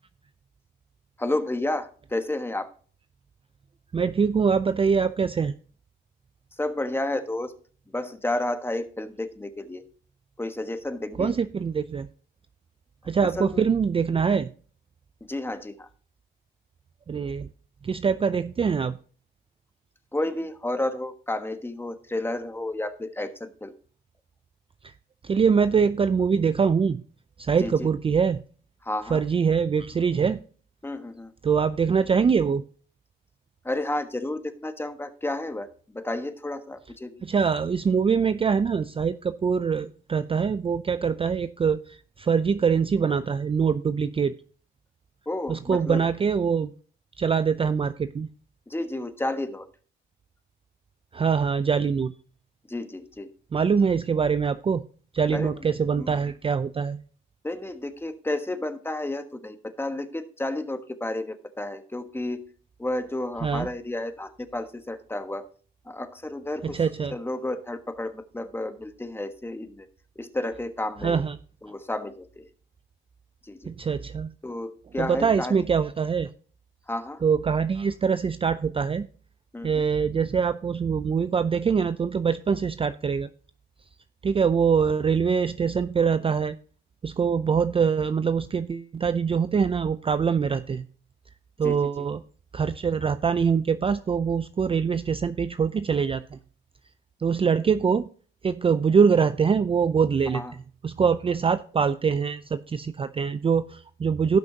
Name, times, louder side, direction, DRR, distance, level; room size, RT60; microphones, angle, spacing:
voice 1, 1.2-2.7 6.5-7.5 7.9-9.8 10.4-11.3 13.2-13.6 15.2-15.9 20.1-23.7 27.6-27.9 28.8-29.2 30.8-31.3 33.6-37.2 45.3-46.0 48.7-49.7 52.7-53.3 55.3-55.6 55.9-56.1 57.4-62.4 62.8-65.5 65.8-66.8 67.1-69.9 70.1-71.3 71.6-72.5 73.4-73.7 74.4-75.6 76.9-77.2 79.5-79.8 91.6-92.1 100.3-100.5, left 1 dB, 10° left, 8 dB, 1.3 m, -31 dB
voice 2, 3.9-5.5 11.2-12.1 13.1-14.5 17.1-17.5 17.8-19.0 24.8-24.9 25.2-27.0 27.4-28.4 29.1-30.4 31.4-32.6 37.2-44.3 45.5-46.7 47.2-48.3 51.1-52.1 53.5-54.8 55.1-57.0 63.4-63.7 66.6-67.1 71.0-71.3 73.7-74.3 75.0-76.3 77.2-79.1 79.6-83.3 84.2-86.6 87.0-90.9 91.6-92.2 92.5-96.4 97.2-98.1 98.4-100.4 100.8-104.4, right 6 dB, 25° right, 12 dB, 0.4 m, -24 dB
17.0 x 6.1 x 2.8 m, 0.41 s
cardioid pair, 90°, 20 cm